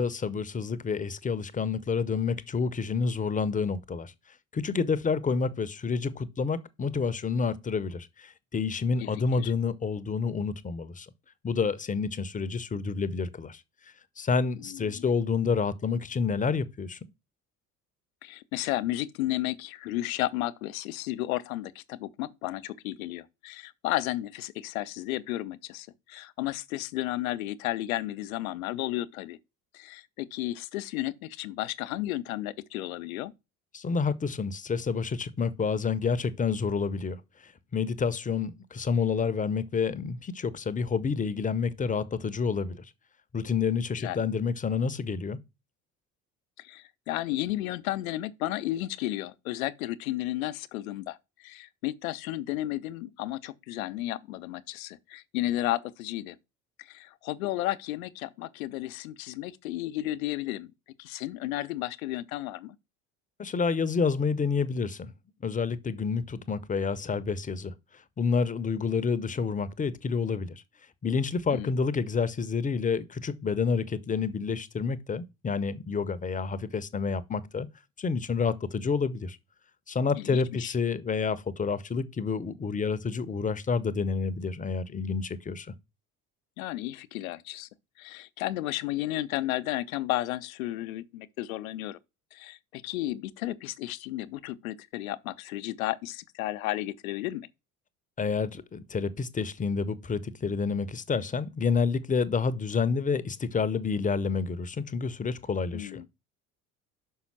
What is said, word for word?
Sabırsızlık ve eski alışkanlıklara dönmek çoğu kişinin zorlandığı noktalar. Küçük hedefler koymak ve süreci kutlamak motivasyonunu arttırabilir. Değişimin adım İlginç. adımı olduğunu unutmamalısın. Bu da senin için süreci sürdürülebilir kılar. Sen stresli Hımm. olduğunda rahatlamak için neler yapıyorsun? Mesela müzik dinlemek, yürüyüş yapmak ve sessiz bir ortamda kitap okumak bana çok iyi geliyor. Bazen nefes egzersizi de yapıyorum açıkçası. Ama stresli dönemlerde yeterli gelmediği zamanlar da oluyor tabii. Peki stresi yönetmek için başka hangi yöntemler etkili olabiliyor? Aslında haklısın. Stresle başa çıkmak bazen gerçekten zor olabiliyor. Meditasyon, kısa molalar vermek ve hiç yoksa bir hobiyle ilgilenmek de rahatlatıcı olabilir. Rutinlerini Güzel. çeşitlendirmek sana nasıl geliyor? Yani yeni bir yöntem denemek bana ilginç geliyor. Özellikle rutinlerinden sıkıldığımda. Meditasyonu denemedim ama çok düzenli yapmadım açıkçası. Yine de rahatlatıcıydı. Hobi olarak yemek yapmak ya da resim çizmek de iyi geliyor diyebilirim. Peki senin önerdiğin başka bir yöntem var mı? Mesela yazı yazmayı deneyebilirsin. Özellikle günlük tutmak veya serbest yazı. Bunlar duyguları dışa vurmakta etkili olabilir. Bilinçli Hmm, farkındalık egzersizleri ile küçük beden hareketlerini birleştirmek de, yani yoga veya hafif esneme yapmak da senin için rahatlatıcı olabilir. Sanat ilginçmiş. terapisi veya fotoğrafçılık gibi u- uğur yaratıcı uğraşlar da denenebilir eğer ilgini çekiyorsa. Yani iyi fikirler açısı. Kendi başıma yeni yöntemler denerken bazen sürdürmekte zorlanıyorum. Peki bir terapist eşliğinde bu tür pratikleri yapmak süreci daha istikrarlı hale getirebilir mi? Eğer terapist eşliğinde bu pratikleri denemek istersen genellikle daha düzenli ve istikrarlı bir ilerleme görürsün çünkü süreç kolaylaşıyor. Hmm,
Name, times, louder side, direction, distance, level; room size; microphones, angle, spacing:
voice 1, 0.0-4.1 4.5-11.1 11.4-13.6 14.2-17.0 33.7-42.8 43.3-45.4 63.4-65.1 65.4-67.7 68.2-70.6 71.0-77.7 78.0-79.4 79.9-85.7 98.2-106.1, left 5 dB, 15° left, 0.7 m, -29 dB
voice 2, 9.0-9.5 14.6-15.0 18.2-29.4 29.7-33.3 43.9-44.2 46.6-56.4 56.8-60.7 61.0-62.8 71.5-71.8 80.1-80.7 86.6-87.7 88.0-92.0 92.3-97.5 105.7-106.1, left 15 dB, 65° left, 0.7 m, -33 dB
5.7 x 5.5 x 5.9 m
figure-of-eight pair, 60°, 45 cm